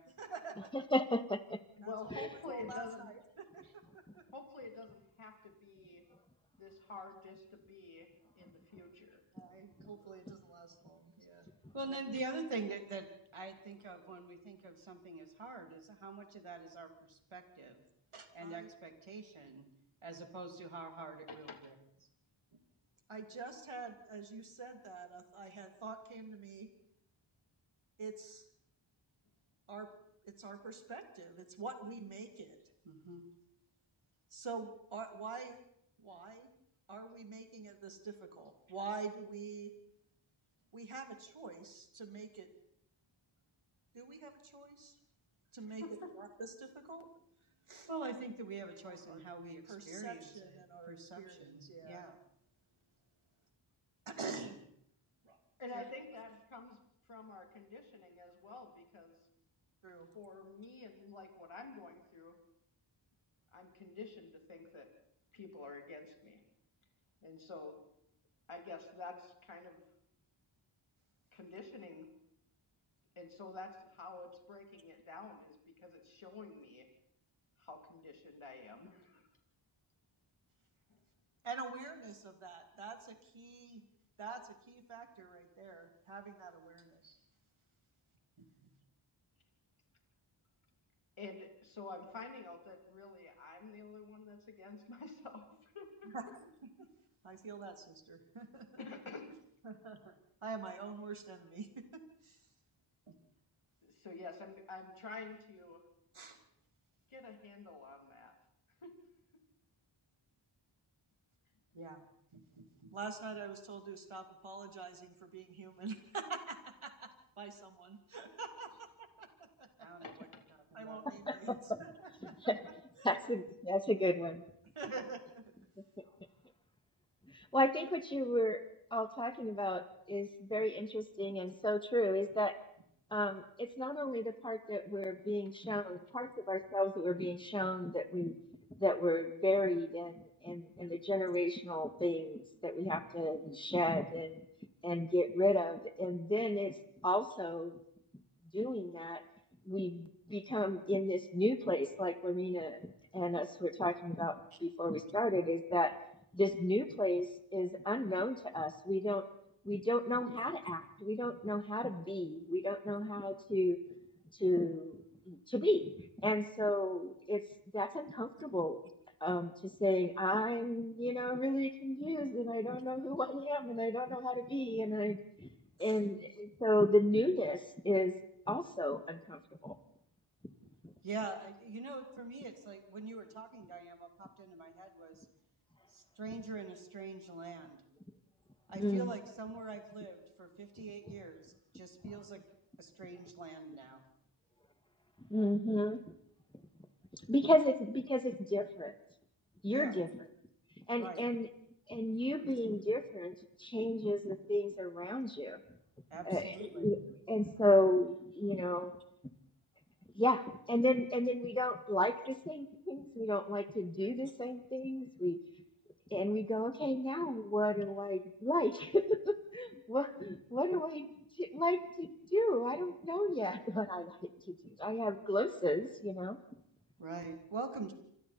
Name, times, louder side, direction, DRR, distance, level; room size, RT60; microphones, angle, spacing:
voice 1, 0.0-0.7 1.8-2.1 2.5-3.8 4.1-4.2 9.3-11.5 11.7-13.1 13.3-17.8 18.1-19.7 20.0-21.7 23.1-26.7 28.0-28.5 29.7-29.9 30.2-32.6 32.8-33.2 34.3-35.6 36.0-36.5 36.9-39.7 40.7-42.5 43.9-45.0 45.5-47.1 47.7-52.2 54.1-54.7 55.7-55.8 59.8-60.1 81.4-83.8 84.2-87.2 88.4-88.7 96.1-96.5 96.8-96.9 97.2-98.7 99.6-102.4 103.1-103.2 106.1-106.4 111.7-112.1 112.3-117.1 117.4-120.3 120.7-121.5 121.8-122.5 123.0-123.2 124.8-125.5 154.5-154.6 160.3-160.4 172.9-173.0 175.8-176.0 181.0-185.3 185.9-187.8 188.7-192.4 192.8-194.0 197.2-197.3 199.7-199.9 201.0-201.2 206.1-206.9 227.0-227.9, right 4 dB, 85° right, 5 dB, 2.9 m, -46 dB
voice 2, 0.7-1.6 2.1-2.3 121.3-121.8 122.4-122.6 123.0-124.4 126.0-126.1 127.3-128.6 128.9-132.6 133.1-138.3 138.8-144.4 144.8-146.7 147.0-147.8 148.5-149.2 149.7-156.0 156.3-159.3 159.6-163.8 164.4-167.4 167.7-168.8 169.2-175.5 175.8-178.1 178.5-179.8 180.8-180.9 188.8-189.1 195.3-196.0 197.1-198.9 199.6-200.1 200.9-201.5 201.9-205.6 206.3-207.0 207.3-209.0 210.2-215.4 216.1-221.1 221.4-226.4, left 1 dB, 10° left, 8 dB, 2.0 m, -34 dB
voice 3, 1.8-3.1 4.3-6.0 6.6-8.1 8.4-9.2 11.9-12.0 21.3-21.6 45.6-46.1 55.6-56.8 57.1-59.2 60.1-62.3 63.5-64.9 65.3-66.4 67.2-67.8 68.5-69.8 71.3-72.1 73.2-76.9 77.6-79.2 91.2-96.3 98.8-99.3 103.8-105.8 107.1-108.3 108.8-108.9 120.0-120.4 135.7-135.8, left 3 dB, 80° left, 3 dB, 3.2 m, -49 dB
28.0 x 26.5 x 4.4 m, 0.71 s
wide cardioid pair, 60°, 48 cm